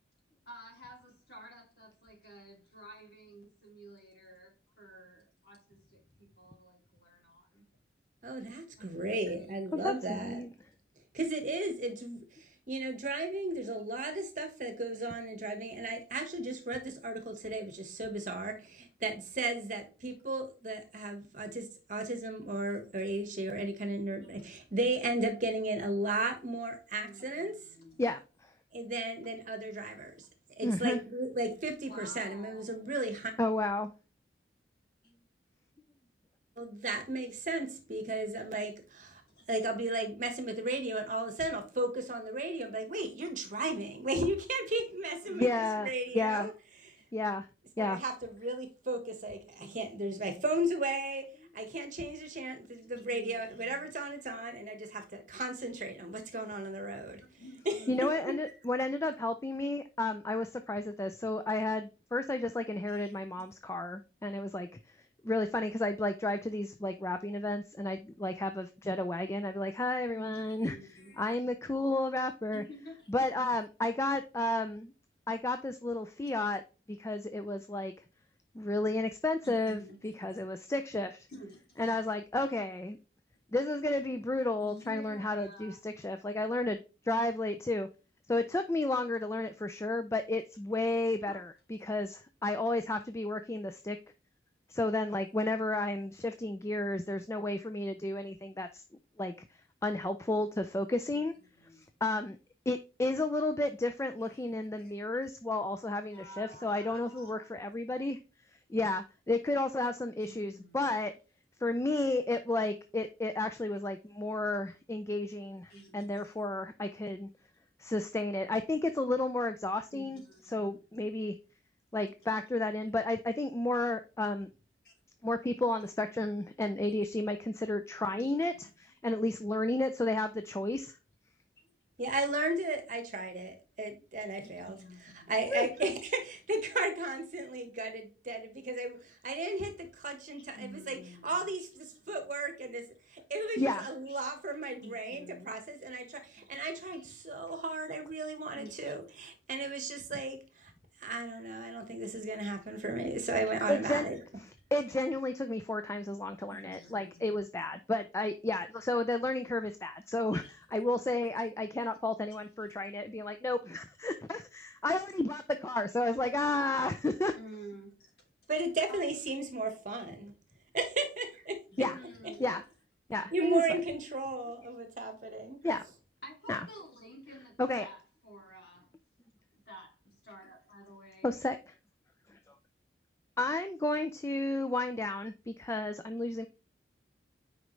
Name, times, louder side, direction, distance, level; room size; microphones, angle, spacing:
voice 1, 0.5-7.6 8.8-9.9 22.4-22.8 24.2-24.4 26.9-28.1 31.9-33.2 39.3-39.5 45.2-45.4 45.7-46.2 49.4-50.6 52.9-53.9 57.2-58.0 62.9-63.1 63.4-63.5 70.1-71.2 72.5-73.1 79.4-80.1 80.5-80.6 81.3-82.1 84.6-85.8 91.3-91.4 101.1-101.9 104.2-104.4 104.8-104.9 106.1-107.6 110.2-110.8 115.7-116.3 119.9-120.8 124.8-124.9 125.8-125.9 128.1-128.7 131.6-131.7 134.4-135.3 140.5-141.6 143.4-143.5 143.8-144.2 144.7-145.5 146.5-146.6 146.9-147.0 148.5-149.1 156.5-157.3 160.3-160.5 162.6-162.7 167.3-168.2 168.9-169.0 171.7-172.5 176.2-178.9 179.5-181.3, equal, 60° left, 2.8 m, -51 dB
voice 2, 8.2-10.4 11.1-27.5 28.7-30.3 30.6-33.3 36.6-39.2 39.5-46.5 47.8-51.2 51.5-57.2 57.6-57.8 58.2-58.3 132.0-134.8 135.3-141.0 141.2-142.8 143.1-150.7 151.0-154.2 168.5-170.3 170.7-171.6 173.3-175.6, right 2 dB, 45° right, 1.4 m, -35 dB
voice 3, 9.7-10.5 28.0-28.5 30.6-31.0 33.4-33.9 45.3-46.5 47.1-47.5 47.8-48.0 57.9-64.7 65.2-70.8 71.2-72.6 73.1-74.9 75.3-76.6 76.9-77.9 78.6-81.3 81.8-83.0 83.5-86.8 87.0-87.9 88.3-94.0 94.7-98.8 99.2-99.3 99.8-101.3 101.8-102.4 102.7-108.2 108.7-111.1 111.6-117.3 117.8-120.2 120.5-121.3 121.9-124.5 125.2-130.9 135.5-135.7 143.6-143.9 153.7-154.1 154.7-160.4 160.7-167.3 171.8-171.9 172.4-172.6 173.1-173.6 175.6-175.8 176.5-176.6 177.6-177.9 181.2-181.6 183.4-186.5, left 2 dB, 15° left, 0.3 m, -32 dB
9.3 x 5.0 x 3.2 m
head